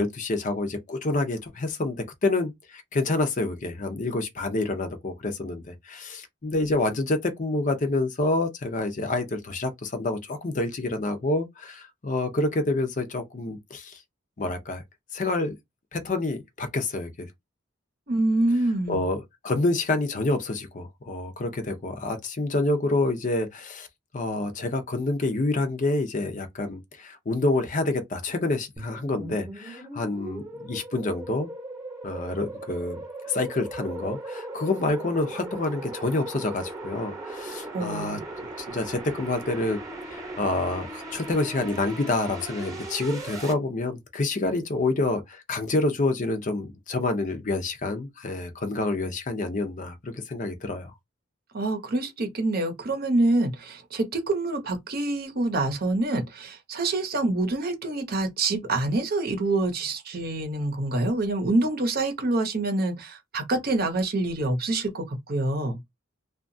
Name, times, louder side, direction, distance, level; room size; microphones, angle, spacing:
voice 1, 0.0-14.0 14.4-14.8 15.1-15.5 15.9-17.3 18.9-23.9 24.1-31.5 32.0-38.2 38.7-39.8 40.1-50.9, left 2 dB, 40° left, 0.6 m, -28 dB
voice 2, 18.1-19.1 37.7-38.2 51.5-65.8, right 2 dB, 50° right, 0.7 m, -26 dB
sound 1, 28.8-43.5, right 2 dB, 15° right, 0.9 m, -38 dB
2.8 x 2.3 x 2.6 m
head